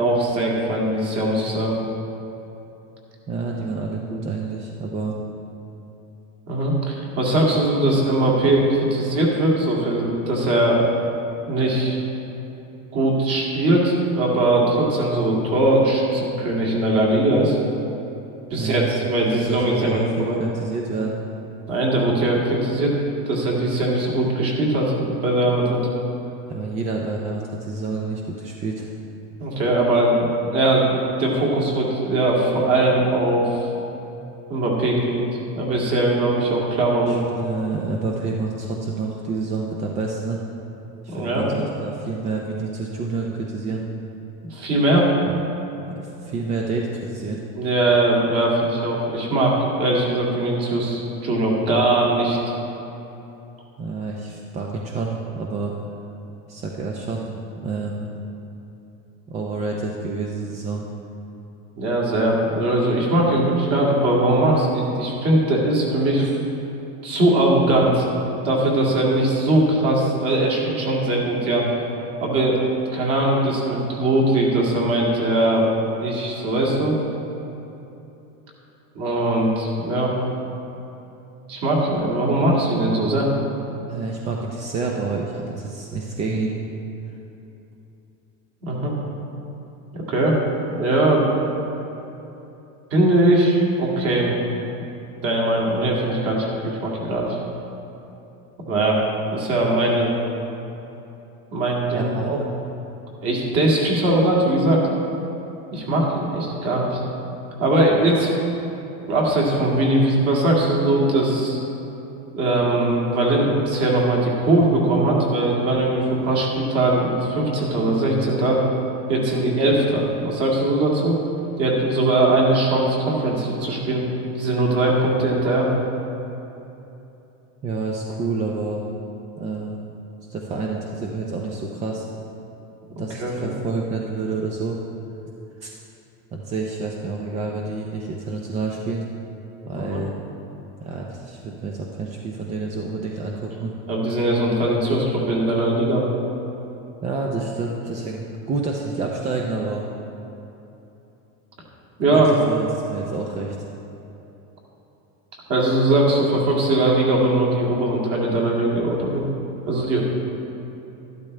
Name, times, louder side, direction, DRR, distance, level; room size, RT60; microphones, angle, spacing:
voice 1, 0.0-1.8 6.5-10.8 11.5-12.0 12.9-17.6 18.5-20.4 21.7-22.9 23.3-25.8 29.4-33.6 34.5-35.2 35.5-37.2 41.1-41.5 44.5-45.1 47.6-52.5 61.8-66.3 67.0-68.0 68.4-71.7 72.2-72.6 72.9-75.7 76.0-76.9 78.9-80.1 81.5-83.3 88.6-88.9 89.9-90.4 90.8-91.3 92.9-94.3 95.2-97.4 98.7-99.0 99.3-100.1 101.5-102.1 103.2-104.8 105.7-107.0 107.6-108.3 109.1-111.6 112.3-118.6 119.1-121.2 121.6-124.0 124.3-125.7 133.0-133.3 139.7-140.0 143.9-146.0 152.0-152.3 155.5-159.2 159.7-160.0, right 1 dB, 40° right, -3 dB, 2.2 m, -20 dB
voice 2, 3.3-5.2 18.6-21.2 26.5-28.9 37.1-40.4 41.0-43.9 46.0-47.4 53.8-55.7 56.5-58.1 59.3-60.9 66.1-66.4 83.9-86.5 101.9-102.5 127.6-128.8 129.4-129.8 130.3-132.1 133.0-134.8 135.6-135.7 136.3-139.1 139.6-140.1 140.8-143.7 147.0-149.8 152.1-153.7, right 3 dB, 20° right, 0 dB, 0.4 m, -28 dB
12.0 x 12.0 x 3.2 m, 3.0 s
supercardioid pair, 160°, 38 cm